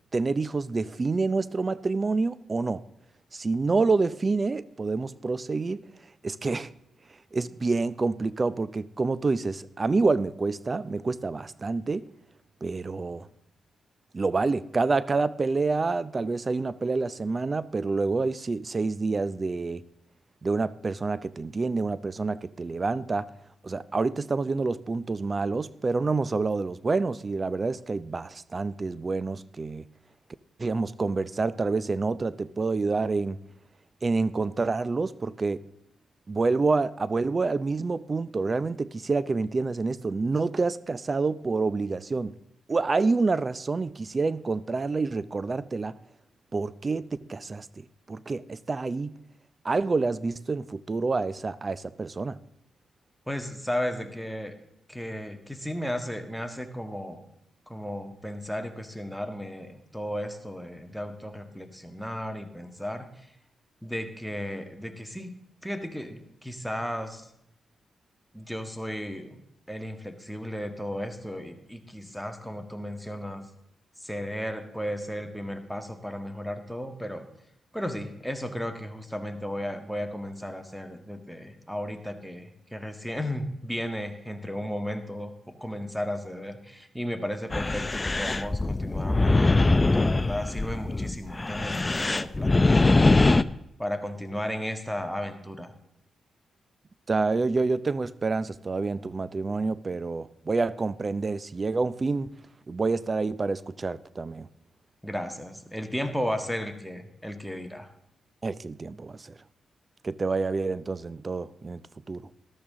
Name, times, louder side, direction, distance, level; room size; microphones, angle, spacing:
voice 1, 0.1-2.8 3.3-5.9 6.2-6.7 7.3-12.1 12.6-13.3 14.1-19.8 20.4-23.3 23.6-29.9 30.6-33.4 34.0-35.6 36.3-42.4 42.7-46.0 46.5-49.2 49.6-52.4 97.1-102.3 102.7-104.5 108.4-109.4 110.0-111.8 112.1-112.3, right 3 dB, 40° right, 0.5 m, -28 dB
voice 2, 53.3-54.5 54.9-57.2 57.7-63.3 63.8-65.3 65.6-67.3 68.3-69.4 69.7-73.5 74.0-77.2 77.7-93.1 93.8-95.7 105.0-107.9, equal, ahead, 1.7 m, -34 dB
sound 1, 87.5-93.4, left 2 dB, 25° left, 0.5 m, -22 dB
13.5 x 12.5 x 3.8 m
cardioid pair, 60°, 0 cm